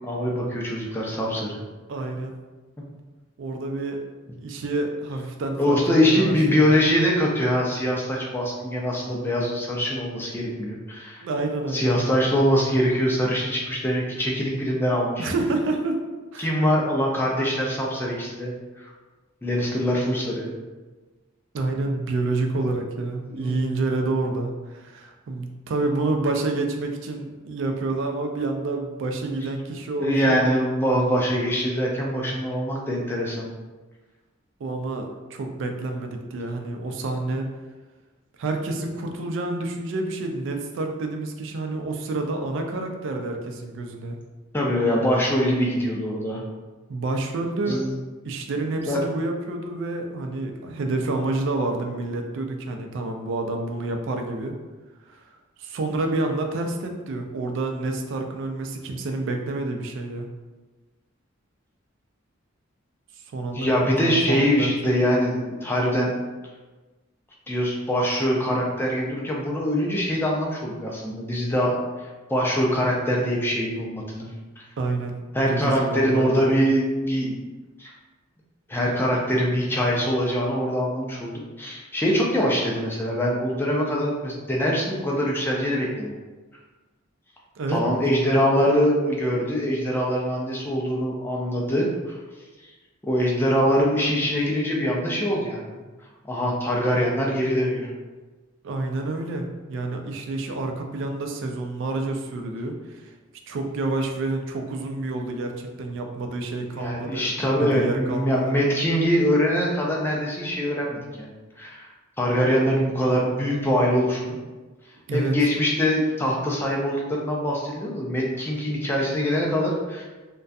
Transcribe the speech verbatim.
Mavi bakıyor çocuklar sapsarı. Aynen. Orada bir işi hafiften Orta işi farklılaştırıyorlar. bir biyolojiye de katıyor. Ha, siyah saç baskınken aslında beyaz ve sarışın olması gerekmiyor. Aynen öyle. Siyah saçlı olması gerekiyor. Sarışın çıkmış demek ki çekinik birinden almış. Kim var? Allah kardeşler sapsarı ikisi de. Lannister'lar full sarı. Aynen biyolojik olarak ya. İyi inceledi orada. Tabii bunu başa geçmek için yapıyorlar ama bir anda başa giden kişi o. Yani ba- başa geçti derken başında olmak da enteresan. O ama çok beklenmedikti ya. Hani o sahne herkesin kurtulacağını düşüneceği bir şeydi. Ned Stark dediğimiz kişi hani o sırada ana karakterdi herkesin gözüne. Tabii ya başrol gibi gidiyordu orada. Başroldü, Z- işlerin hepsini bu yapıyordu ve hani hedefi amacı da vardı. Millet diyordu ki hani tamam bu adam bunu yapar gibi. Sonra bir anda ters tepti. Orada Ned Stark'ın ölmesi kimsenin beklemediği bir şeydi. Son anda Ya bir de yapılan şey son işte derken. yani harbiden diyoruz başrol karakter gibi dururken bunu ölünce şeyi de anlamış olduk aslında. Dizide başrol karakter diye bir şeyin olmadığını. Aynen. Her Herkesin karakterin orada anladığı. bir bir her karakterin bir hikayesi olacağını orada anlamış olduk. Şey çok yavaş dedi mesela. Ben bu döneme kadar mesela Daenerys'in bu kadar yükseleceğini beklemiyordum. Tamam Evet. ejderhaları gördü. Ejderhaların annesi olduğunu anladı. O ejderhaların işin içine girince bir anda şey oldu yani. Aha Targaryenler geri dönüyor. Aynen öyle. Yani işleyişi arka planda sezonlarca sürdü. Çok yavaş ve çok uzun bir yoldu gerçekten. Yapmadığı şey Yani kalmadı. işte Gitmediği yer yani kalmadı. Mad King'i öğrenene kadar neredeyse hiç şey öğrenmedik yani. Targaryenlerin bu kadar büyük bir aile oluşunu. Hep Evet. geçmişte tahta sahip olduklarından bahsediliyor da Mad King'in hikayesine gelene kadar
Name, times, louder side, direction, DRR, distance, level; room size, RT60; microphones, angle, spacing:
voice 1, 0.0-1.6 5.6-11.2 11.7-15.3 16.4-18.5 19.4-20.5 23.3-23.6 30.0-33.5 44.5-46.4 47.7-47.9 48.9-49.0 63.5-66.1 67.5-74.3 75.3-77.3 77.8-77.9 78.7-86.1 87.7-92.2 93.1-95.8 96.2-97.9 106.8-111.3 111.6-111.9 112.2-114.4 115.1-120.0, equal, 10° left, -3 dB, 0.3 m, -23 dB
voice 2, 1.9-2.4 3.4-4.0 4.4-5.8 6.1-6.8 11.2-12.0 15.2-16.0 16.3-16.5 21.5-30.4 34.6-37.5 38.4-44.2 46.9-47.9 48.2-54.5 55.1-55.3 55.6-60.3 63.3-65.0 74.8-76.6 87.6-87.8 98.6-103.1 103.5-108.6 115.1-115.4, right 2 dB, 65° right, 4 dB, 0.3 m, -28 dB
2.3 x 2.2 x 2.5 m, 1.2 s
head